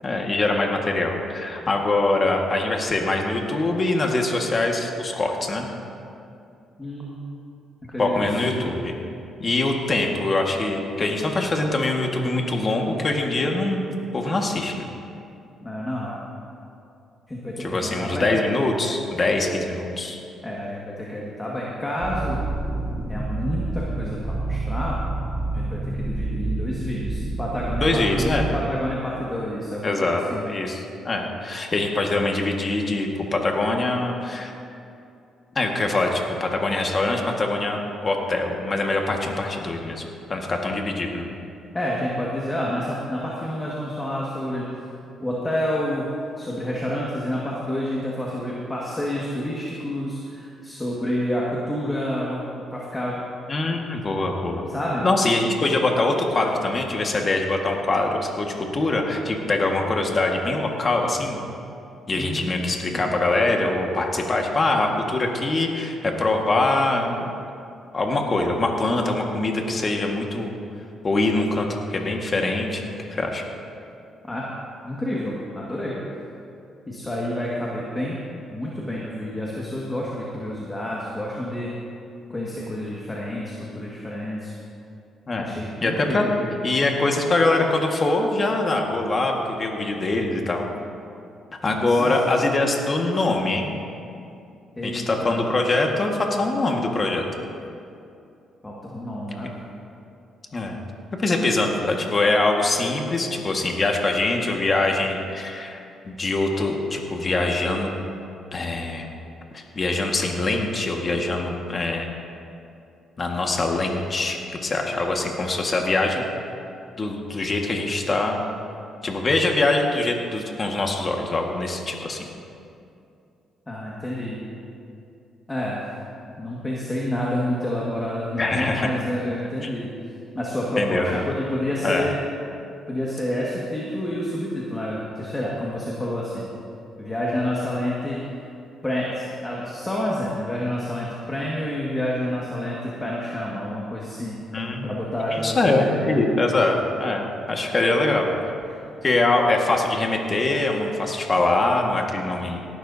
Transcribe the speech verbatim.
É, e gera mais material. Agora, a gente vai ser mais no YouTube e nas redes sociais os cortes, né? Hum, Foco mesmo no interessante. YouTube. E o tempo, eu acho que, que a gente não pode fazer também um YouTube muito longo, que hoje em dia não, o povo não assiste, né? Não, não. A gente vai ter que Tipo assim, editar uns dez bem. minutos, dez quinze minutos. É, vai ter que editar bem. Caso tenha muita coisa para mostrar, a gente vai ter que dividir em dois vídeos. Patagônia Dois parte vídeos, um, né? Patagônia parte dois, alguma coisa Exato, assim. isso. É. E a gente pode também dividir de tipo, Patagônia. É, eu queria falar, tipo, Patagônia restaurante, Patagônia hotel. Mas é melhor parte um, parte dois mesmo. Pra não ficar tão dividido, né? É, a gente pode dizer, ah, nessa, na parte um nós vamos falar sobre o hotel, sobre restaurantes, e na parte dois a gente vai falar sobre passeios turísticos, sobre a cultura, para ficar, Hum, boa, boa. sabe? Nossa, e a gente podia botar outro quadro também. Eu tive essa ideia de botar um quadro, você falou de cultura, de pegar alguma curiosidade bem local, assim. E a gente meio que explicar pra galera, ou participar, tipo, ah, a cultura aqui é provar alguma coisa, alguma planta, alguma comida que seja muito. Ou ir num canto que é bem diferente. O que você acha? Ah, incrível, adorei. Isso aí vai caber bem, muito bem no vídeo. E as pessoas gostam de curiosidades, gostam de conhecer coisas diferentes, culturas diferentes. É. Achei E até pra. incrível. E é coisas pra galera quando for, já ah, vou lá, vou ver o vídeo deles e tal. Agora, as ideias do nome, hein? A gente tá Eita, falando do projeto, falta só o nome do projeto. falta um nome, né? É. Eu pensei pensando, tá? Tipo, é algo simples, tipo assim, viagem com a gente, ou viagem de outro, tipo, viajando, é, viajando sem lente, ou viajando, é, na nossa lente. O que você acha? Algo assim, como se fosse a viagem do, do jeito que a gente está. Tipo, veja a viagem do jeito do- com os nossos olhos, algo nesse tipo assim. Ah, entendi. É, não pensei em nada muito elaborado não, mas eu eu entendi. A sua Entendeu? proposta pode- podia É. ser, podia ser esse o título e o subtítulo, né? Sei lá, como você falou assim, viagem na nossa lente pré, ah, só um exemplo, viagem na nossa lente prêmio e viagem na nossa lente pé no chão, alguma coisa assim, para botar Isso junto. é. Isso. Exato. É. Acho que ficaria legal. Porque é, é fácil de remeter, é muito fácil de falar, não é aquele nome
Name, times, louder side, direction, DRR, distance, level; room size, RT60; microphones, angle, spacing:
voice 1, 0.0-5.7 8.0-9.0 9.4-13.8 14.1-14.9 17.6-20.2 27.8-28.5 29.8-30.2 30.5-34.5 35.5-40.0 40.3-41.3 53.5-54.6 55.0-61.4 62.1-67.3 67.9-70.5 71.0-73.4 85.3-85.5 85.8-86.2 86.6-90.7 91.6-93.8 94.8-97.2 100.5-100.8 101.2-107.9 108.5-109.1 109.5-112.1 113.2-116.2 117.0-118.4 119.0-122.3 128.4-128.9 130.8-131.2 131.8-132.0 144.5-144.9 145.3-148.3 149.0-152.6, left 2 dB, 35° left, 1 dB, 1.7 m, -23 dB
voice 2, 6.8-7.3 7.9-8.1 8.4-8.5 15.6-16.2 17.3-18.3 20.4-22.4 23.1-25.0 25.5-30.4 41.7-44.6 45.2-53.1 54.7-55.0 62.1-63.1 74.2-74.5 74.8-76.0 76.9-78.2 78.5-81.7 82.3-84.5 85.4-86.6 91.9-92.2 94.7-95.4 98.6-99.5 123.7-124.4 125.5-125.8 126.4-129.9 130.3-132.1 132.9-136.5 137.0-138.2 138.8-144.4 144.8-146.4, left 1 dB, 15° left, -5 dB, 1.8 m, -29 dB
sound 1, 22.0-28.6, right 2 dB, 25° right, 1.2 m, -28 dB
18.5 x 12.0 x 2.8 m, 2.6 s
cardioid pair, 90°, 0 cm